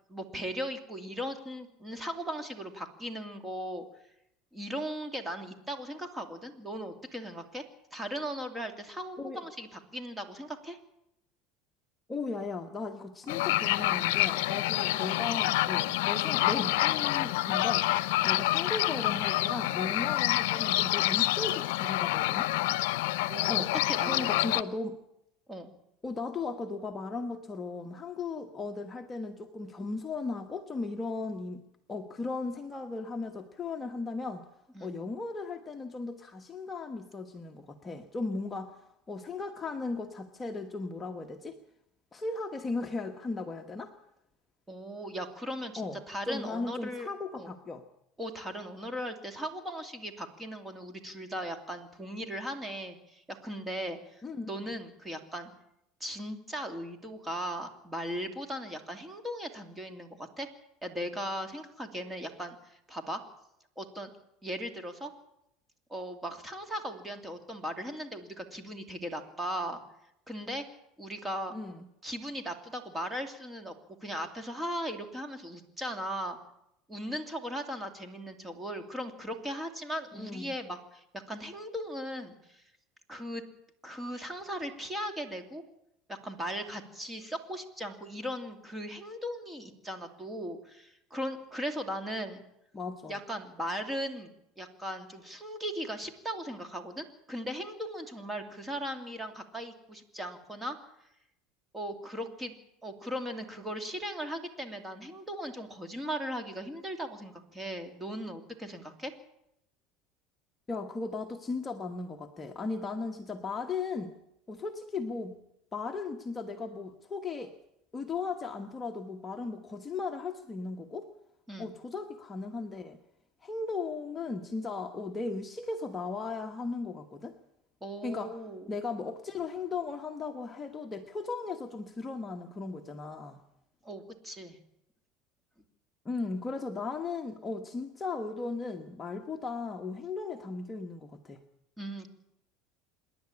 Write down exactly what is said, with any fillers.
뭐 배려 있고 이런 사고방식으로 바뀌는 거 이런 게 나는 있다고 생각하거든? 너는 어떻게 생각해? 다른 언어를 할 때 오, 사고방식이 바뀐다고 생각해? 오, 야야, 나 이거 진짜 고민하는 게, 나도 내가, 그, 내, 생- 내 입장인데, 내가 한국어를 할 때랑 영어를 할 때는 좀 내 이쪽이 다르다고 해야 되나? 어, 어떻게 그러니까 달라? 진짜 너, 어, 어, 나도 아까 너가 말한 것처럼 한국어를 할 때는 조금 겸손하고 좀 이런, 이- 어, 그런 생각을 하면서 표현을 한다면, 어, 응, 영어를 할 때는 좀 더 자신감이 있어지는 것 같아. 좀 뭔가, 어, 생각하는 것 자체를 좀 뭐라고 해야 되지? 쿨하게 생각해야 한다고 해야 되나? 오, 야, 그러면 진짜 어, 다른 좀 나는 좀 언어를, 사고가 어, 바뀌어. 어, 다른 언어를 할 때 사고방식이 바뀌는 거는 우리 둘 다 약간 동의를 하네. 야, 근데 음, 너는 그 약간 진짜 의도가 말보다는 약간 행동에 담겨 있는 것 같아? 야, 내가 생각하기에는 약간, 봐봐. 어떤, 예를 들어서, 어, 막 상사가 우리한테 어떤 말을 했는데 우리가 기분이 되게 나빠. 근데 우리가 음, 기분이 나쁘다고 말할 수는 없고 그냥 앞에서 하 이렇게 하면서 웃잖아. 웃는 척을 하잖아. 재밌는 척을. 그럼 그렇게 하지만 우리의 음, 막 약간 행동은 그, 그 상사를 피하게 되고 약간 말 같이 썩고 싶지 않고 이런 그 행동이 있잖아, 또. 그런, 그래서 나는 맞아. 약간 말은 약간 좀 숨기기가 쉽다고 생각하거든? 근데 행동은 정말 그 사람이랑 가까이 있고 싶지 않거나, 어, 그렇게, 어, 그러면은 그거를 실행을 하기 때문에 난 행동은 좀 거짓말을 하기가 힘들다고 생각해. 너는 어떻게 생각해? 야, 그거 나도 진짜 맞는 것 같아. 아니, 나는 진짜 말은, 뭐 솔직히 뭐, 말은 진짜 내가 뭐 속에 의도하지 않더라도 뭐 말은 뭐 거짓말을 할 수도 있는 거고, 어, 응, 조작이 가능한데, 행동은 진짜, 어, 내 의식에서 나와야 하는 것 같거든? 그러니까 오, 내가 뭐 억지로 행동을 한다고 해도 내 표정에서 좀 드러나는 그런 거 있잖아. 오, 그치. 음, 그래서 나는, 어, 진짜 의도는 말보다 어, 행동에 담겨 있는 것 같아. 음,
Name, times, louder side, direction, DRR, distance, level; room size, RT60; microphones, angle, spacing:
voice 1, 0.1-3.9 4.5-7.6 7.9-10.8 23.3-24.6 25.5-25.7 34.7-35.0 44.7-45.8 46.1-47.1 47.4-47.5 48.2-54.2 54.5-55.5 56.0-60.5 60.8-63.2 63.8-64.1 64.4-65.1 65.9-69.8 70.3-70.7 71.0-71.5 72.0-73.7 74.0-76.4 76.9-82.6 83.1-83.4 83.8-85.6 86.1-92.4 93.1-94.3 94.6-100.8 101.7-102.5 102.8-109.1 121.5-121.8 127.8-128.7 133.8-134.6 141.8-142.1, equal, 10° right, 6 dB, 2.6 m, -38 dB
voice 2, 12.1-17.9 18.2-22.5 23.5-23.7 24.1-25.0 26.0-31.6 31.9-34.4 34.8-38.7 39.1-41.6 42.1-43.9 45.8-47.8 54.2-54.5 71.5-71.8 80.2-80.5 92.7-93.2 110.7-114.1 114.5-115.4 115.7-117.5 117.9-121.1 121.6-123.0 123.4-127.4 128.0-128.4 128.7-133.4 136.0-141.4, left 3 dB, 20° left, 3 dB, 1.3 m, -36 dB
sound 1, 13.3-24.6, left 17 dB, 85° left, 0.7 m, -27 dB
26.5 x 11.0 x 9.9 m, 0.81 s
supercardioid pair, 125°, 0 cm